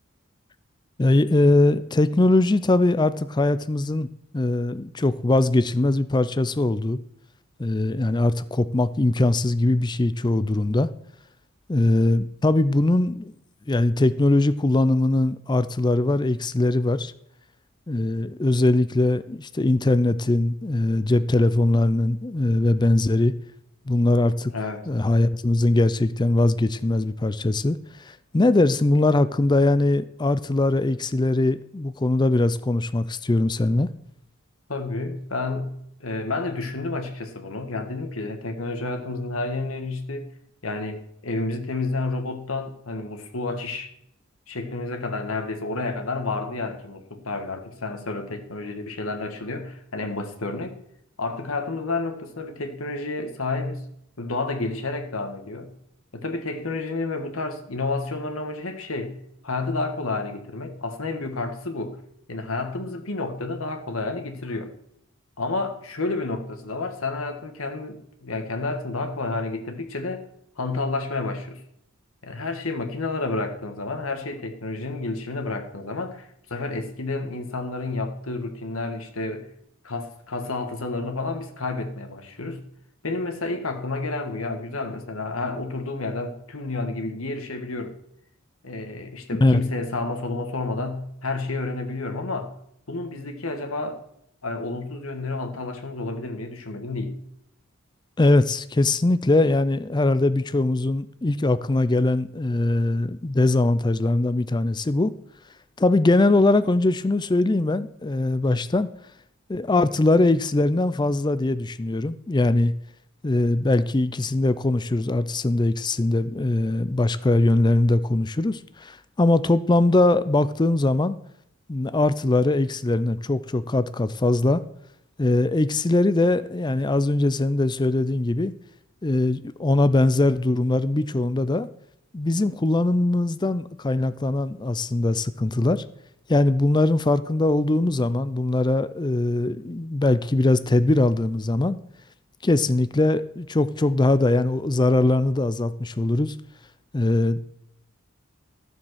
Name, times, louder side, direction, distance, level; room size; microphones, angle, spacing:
voice 1, 1.0-4.1 4.3-7.0 7.6-10.9 11.7-13.3 13.7-17.1 17.9-23.3 23.9-24.5 24.9-33.9 89.4-89.6 98.2-105.1 105.8-108.9 109.5-112.7 113.2-121.2 121.7-124.6 125.2-128.5 129.0-131.7 132.1-135.8 136.3-141.8 142.4-146.3 146.9-147.4, left 2 dB, 20° left, 0.4 m, -21 dB
voice 2, 24.5-24.9 34.7-35.7 36.0-40.3 40.6-43.9 44.5-50.8 51.2-53.8 54.2-55.7 56.1-59.2 59.4-62.0 62.3-64.7 65.4-70.2 70.6-71.6 72.2-79.5 79.8-82.6 83.0-88.0 88.6-92.5 92.9-94.0 94.4-97.2, left 3 dB, 85° left, 1.6 m, -30 dB
12.5 x 7.3 x 6.3 m
head